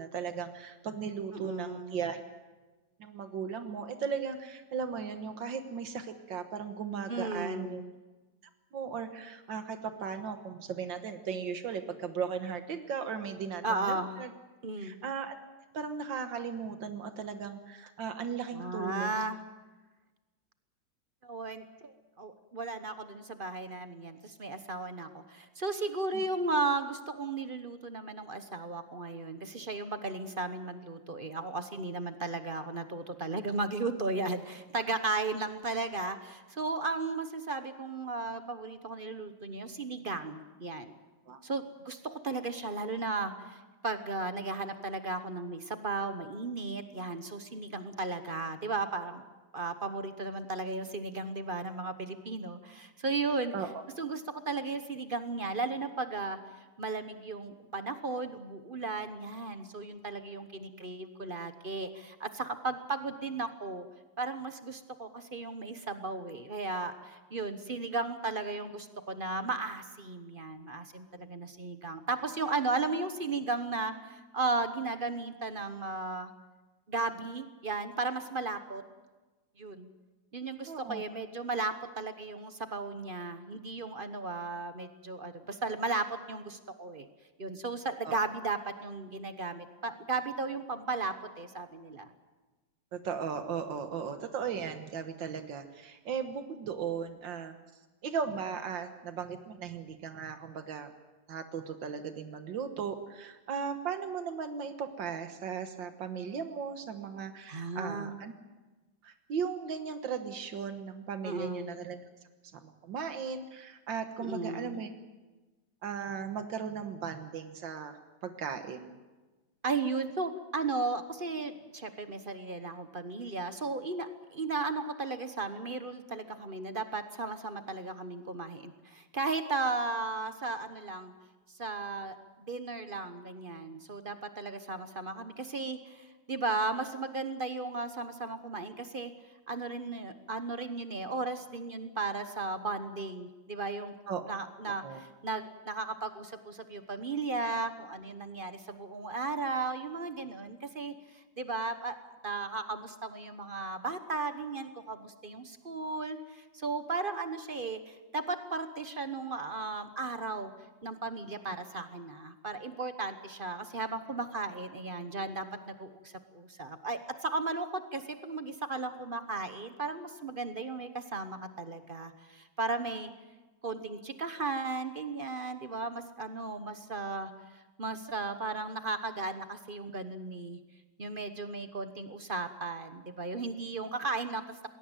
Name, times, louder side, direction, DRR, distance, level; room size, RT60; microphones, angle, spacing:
voice 1, 0.0-2.2 3.0-7.8 8.7-14.3 14.8-15.4 15.7-19.2 26.1-26.2 41.3-41.4 53.5-53.8 80.6-81.0 88.0-88.2 92.9-97.6 98.0-100.9 101.3-108.3 109.0-112.0 112.5-114.9 115.8-118.0 118.2-119.0 144.1-144.2 144.7-145.0, right 6 dB, 85° right, 8 dB, 2.0 m, -37 dB
voice 2, 1.3-2.0 7.1-7.9 13.6-14.2 14.6-15.0 18.5-19.4 21.2-41.0 41.4-49.2 49.5-53.5 54.0-56.4 56.8-63.9 64.2-76.3 76.9-78.8 79.6-79.9 80.3-87.1 87.4-92.1 107.5-108.2 111.2-111.7 114.2-114.8 119.6-131.1 131.6-139.1 139.5-143.9 144.3-152.0 152.2-160.5 160.8-173.1 173.6-180.6 181.0-184.7, right 3 dB, 35° right, 10 dB, 1.0 m, -35 dB
20.5 x 17.5 x 9.1 m, 1.2 s
omnidirectional pair, 2.0 m